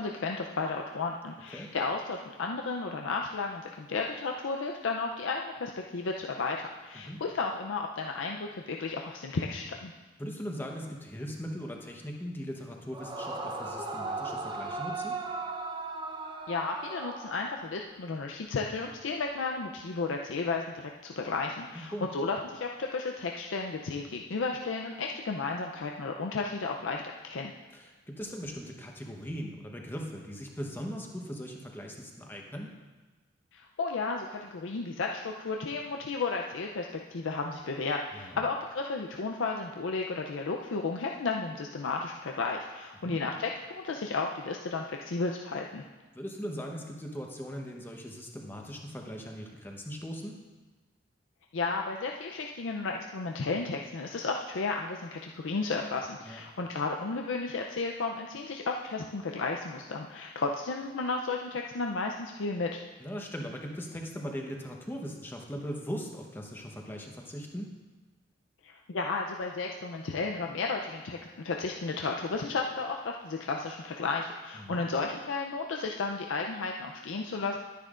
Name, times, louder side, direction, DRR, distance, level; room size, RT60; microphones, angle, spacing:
voice 1, 0.0-9.9 16.5-27.5 33.5-45.8 51.5-62.8 68.6-77.6, left 4 dB, 90° left, 1 dB, 0.5 m, -33 dB
voice 2, 10.2-15.2 21.9-22.1 27.7-32.7 38.1-38.4 43.0-43.2 46.1-50.3 56.2-56.4 63.0-67.7 74.5-74.8, equal, 10° left, 1 dB, 0.9 m, -39 dB
Yell / Screaming, 12.9-17.8, right 3 dB, 25° right, 0.7 m, -37 dB
11.5 x 10.0 x 2.5 m, 1.3 s
head